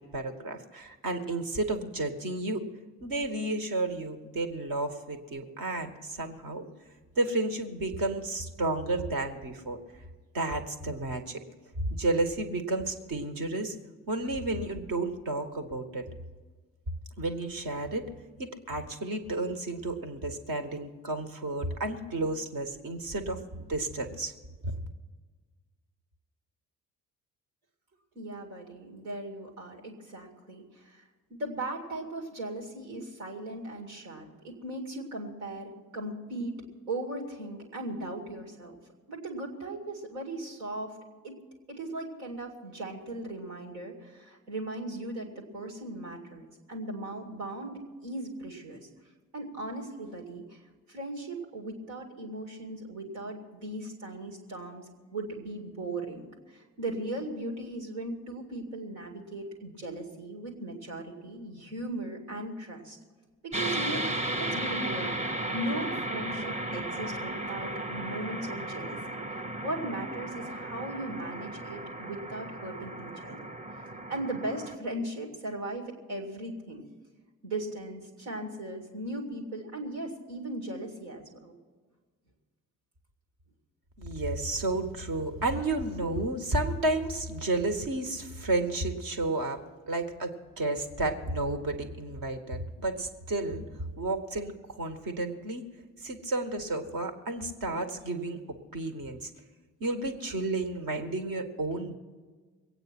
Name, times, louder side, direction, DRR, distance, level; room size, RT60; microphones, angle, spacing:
voice 1, 0.1-2.6 3.0-6.7 7.2-9.8 10.3-11.4 11.8-13.8 14.1-16.0 17.2-18.0 18.4-24.3 24.6-24.7 84.0-89.6 89.9-93.6 94.0-95.6 96.0-98.4 98.7-99.3 99.8-102.0, right 2 dB, 50° right, 5 dB, 1.7 m, -32 dB
voice 2, 28.1-31.0 31.3-36.5 36.9-38.8 39.1-40.9 41.2-41.4 41.7-48.9 49.3-50.6 50.9-63.0 63.4-69.0 69.6-73.5 74.1-76.8 77.4-81.5, right 1 dB, 75° right, 0 dB, 2.3 m, -38 dB
sound 1, 63.5-74.8, right 1 dB, 15° right, 1.1 m, -35 dB
22.0 x 9.0 x 6.0 m, 1.4 s
figure-of-eight pair, 45°, 43 cm